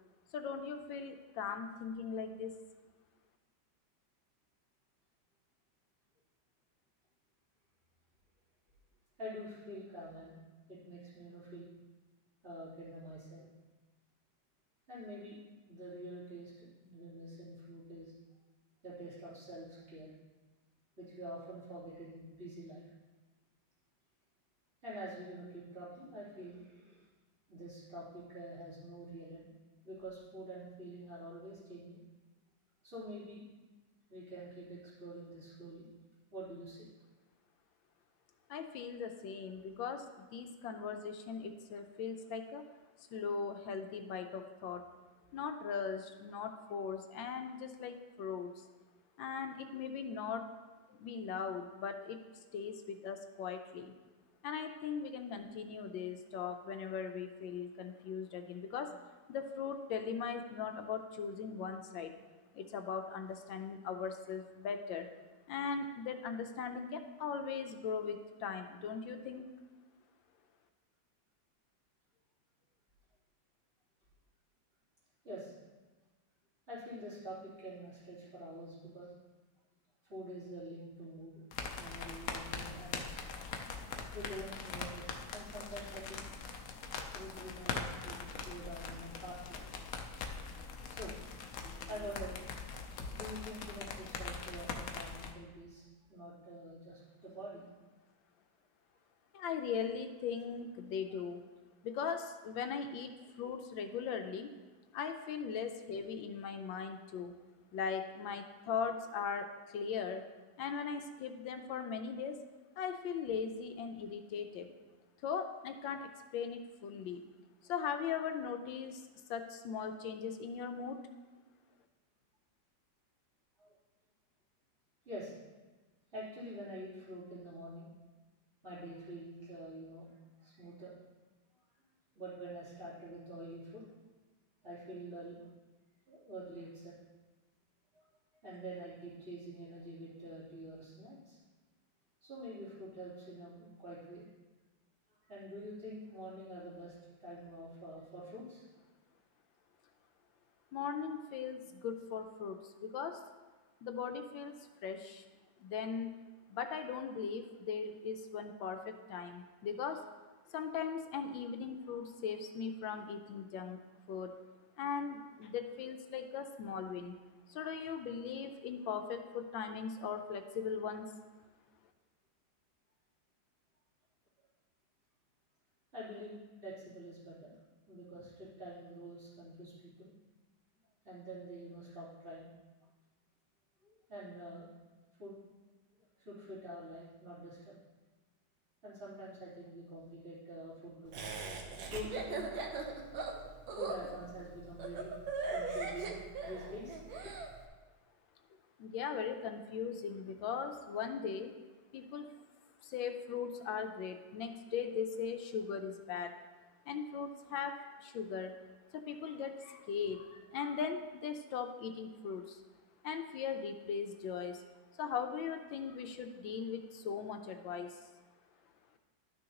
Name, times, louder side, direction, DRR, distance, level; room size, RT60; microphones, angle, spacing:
voice 1, 0.3-2.5 38.5-42.6 43.1-44.8 45.3-48.5 49.2-50.5 50.9-52.2 52.5-53.9 54.4-58.9 59.3-62.1 62.5-65.1 65.5-69.5 99.3-101.4 101.8-104.5 104.9-107.3 107.7-109.5 109.7-110.2 110.6-112.4 112.8-114.7 115.2-117.2 117.7-119.0 119.3-121.0 150.7-153.2 153.8-154.5 154.8-155.2 155.6-156.1 156.5-160.0 160.5-163.8 164.1-164.3 164.8-167.1 167.5-171.1 198.8-201.5 201.9-202.3 202.8-206.3 206.9-208.6 208.9-212.6 213.0-214.6 215.0-218.0, left 6 dB, 80° left, 7 dB, 1.4 m, -39 dB
voice 2, 9.2-10.4 10.7-11.7 12.4-13.5 14.9-15.4 15.7-18.1 18.8-20.1 21.0-22.9 24.8-27.1 27.5-29.5 29.8-32.0 32.8-33.4 34.1-35.9 36.3-36.9 75.2-75.5 76.7-79.1 80.1-81.4 81.8-83.2 84.1-86.2 87.1-89.7 90.9-91.1 91.6-92.4 93.1-97.6 101.1-101.2 103.2-103.4 123.6-123.7 125.0-125.3 126.1-127.9 128.6-130.1 130.4-130.9 132.1-133.9 134.6-135.5 136.1-137.0 137.9-138.0 138.4-141.4 142.2-144.3 145.3-148.6 175.9-176.4 176.6-177.5 177.9-180.1 181.0-182.5 183.8-184.7 185.2-185.4 186.2-187.7 188.8-191.3 191.9-192.5 192.8-193.1 193.6-195.1 195.5-197.3, equal, 30° right, -10 dB, 3.4 m, -47 dB
sound 1, 81.5-95.3, left 5 dB, 65° left, 0.9 m, -42 dB
Laughter, 191.1-197.5, right 4 dB, 80° right, 1.7 m, -39 dB
12.0 x 6.3 x 2.9 m, 1.2 s
omnidirectional pair, 2.1 m